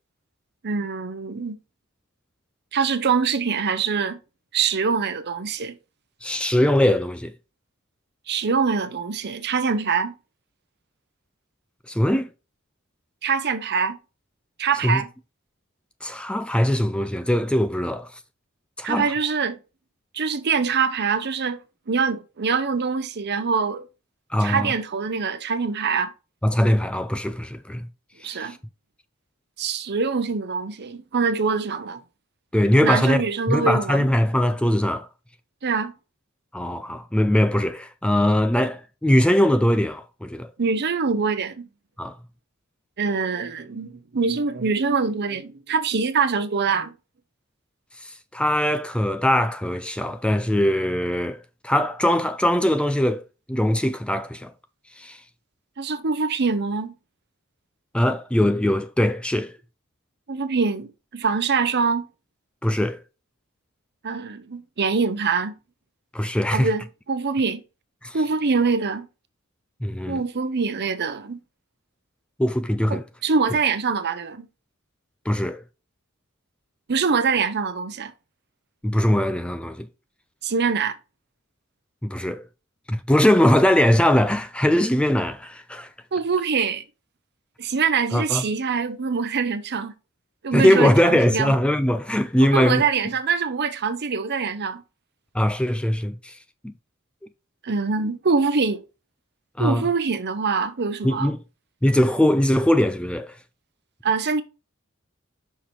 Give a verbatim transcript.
嗯，它是装饰品还是实用类的东西？实用类的东西。实用类的东西，插线排，什么东西？插线排，插什么排，插排是什么东西啊？这个这个我不知道。插排插排就是就是电插排啊，就是你要你要用东西，然后插电啊头的那个插线排啊，啊，插电排啊，不是不是不是。不是实用性的东西，放在桌子上的，对，你会把插电，男生女生你会把插都会用的。电排放在桌子上。对啊，哦，好，没没有不是，呃，男女生用的多一点哦，我觉得女生用的多一点，啊。嗯，女生女生用的多一点。它体积大小是多大？它可大可小，但是它装它装这个东西的容器可大可小。它是护肤品吗？呃，有有，对，是护肤品，防晒霜，不是？嗯，眼影盘，不是。哦不对，护肤品，护肤品类的，嗯哼，护肤品类的，护肤品就很是抹在脸上的吧？对吧？不是。不是抹在脸上的东西，不是抹在脸上的东西。洗面奶，不是。不是抹在脸上的，还是洗面奶。护肤品，洗面奶其实洗啊啊，一下又不是抹在脸上，又不是说你抹在脸上，因为抹你会抹在脸上，但是不会长期留在脸上。啊，是是是。嗯，护肤品，护肤啊，品的话会有什么？你你你只护你只护脸是不是？呃，身体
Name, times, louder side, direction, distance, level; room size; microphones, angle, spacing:
voice 1, 0.6-1.6 2.7-4.2 4.5-5.8 8.3-10.2 13.2-14.0 14.6-15.1 18.8-19.6 20.1-21.6 21.9-23.9 24.4-26.1 28.2-28.6 29.6-32.0 32.8-34.1 35.6-35.9 40.6-41.7 43.0-46.9 55.8-56.9 60.3-62.1 64.0-65.5 66.5-67.6 68.1-69.1 70.1-71.4 72.9-74.5 76.9-78.1 80.4-81.0 86.1-86.8 87.6-89.9 90.4-91.5 92.5-94.8 97.6-98.8 99.6-101.3 104.0-104.4, right 5 dB, 50° right, 0.8 m, -24 dB
voice 2, 6.2-7.3 11.9-12.3 14.8-15.0 16.0-18.2 18.8-19.1 24.3-24.7 26.4-27.9 28.2-28.6 32.5-35.1 36.5-40.5 42.0-42.2 48.0-53.2 53.5-54.5 55.0-55.2 57.9-59.6 62.6-63.0 66.1-66.7 68.0-68.2 69.8-70.2 72.4-73.0 75.3-75.6 78.8-79.9 82.0-82.4 82.9-85.9 88.1-88.5 90.5-92.8 95.3-96.4 96.6-96.7 99.6-99.9 101.0-101.4 101.8-103.4, left 1 dB, 5° left, 0.4 m, -21 dB
5.8 x 4.8 x 4.3 m
head